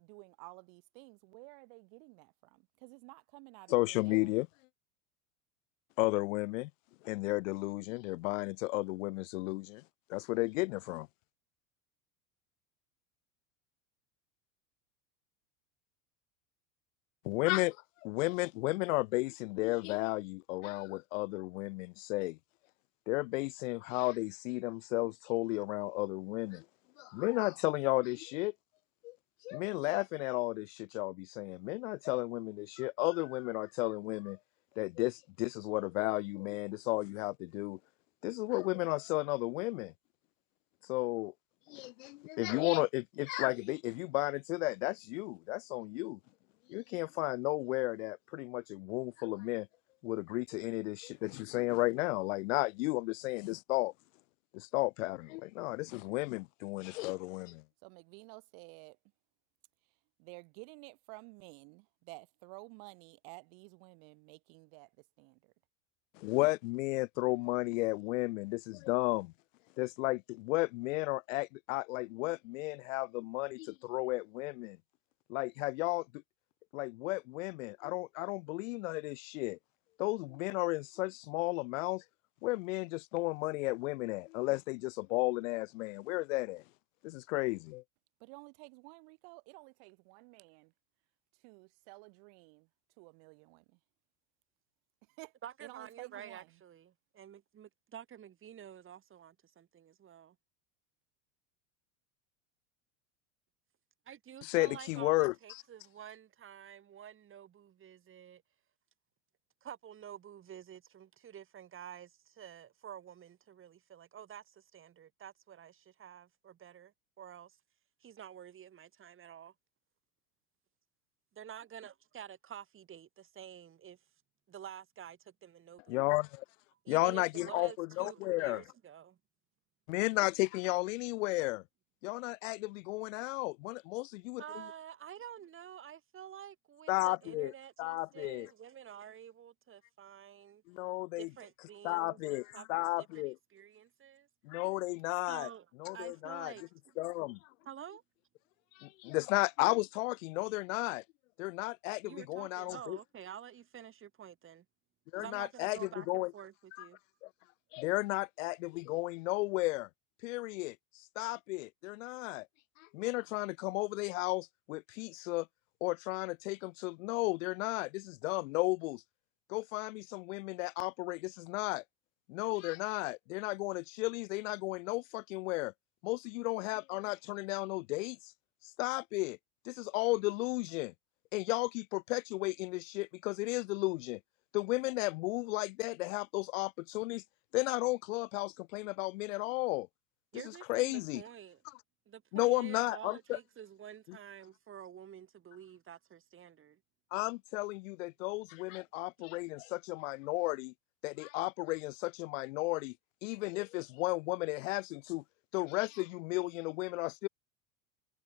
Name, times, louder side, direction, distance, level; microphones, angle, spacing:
voice 1, 0.0-4.3 57.8-59.0 60.2-64.9 65.2-65.5 88.2-90.7 91.4-92.7 93.0-93.8 95.0-95.3 95.6-96.6, right 40 dB or more, 60° right, 6.3 m, -53 dB
voice 2, 3.7-4.5 6.0-6.7 7.0-9.8 10.1-11.1 17.2-17.8 18.0-22.4 23.1-26.6 27.0-28.5 29.0-29.2 29.4-34.4 34.8-37.8 38.2-39.9 40.8-41.3 41.7-46.2 46.7-49.7 50.0-53.9 54.5-57.6 66.1-69.3 69.8-74.8 75.3-76.1 76.7-79.6 80.0-82.0 82.4-86.6 87.0-87.8 104.4-105.6 125.9-126.4 126.9-128.6 129.9-131.6 132.0-134.4 136.9-137.5 137.8-138.5 140.7-141.3 141.8-143.4 144.4-145.5 145.8-146.5 147.0-147.4 148.8-151.0 151.4-153.0 155.1-156.3 157.2-157.3 157.7-159.9 160.2-162.5 162.8-165.5 165.8-169.0 169.5-171.8 172.3-175.7 176.0-178.2 178.8-179.4 179.7-180.9 181.3-184.2 184.5-187.2 187.5-189.9 190.7-191.2 192.3-193.4 194.1-194.2 197.1-200.7 201.0-202.9 203.2-205.2 205.5-207.3, left 23 dB, 65° left, 0.5 m, -33 dB
voice 3, 95.4-100.4 104.1-108.4 109.6-117.6 118.0-119.5 121.3-124.0 124.5-126.0 126.8-129.2 134.4-140.6 141.2-142.7 143.0-144.3 145.3-145.7 145.9-146.6 147.6-148.0 152.0-154.6 155.1-157.0 190.3-191.6 192.1-196.8, right 9 dB, 30° right, 4.8 m, -50 dB
supercardioid pair, 115°, 41 cm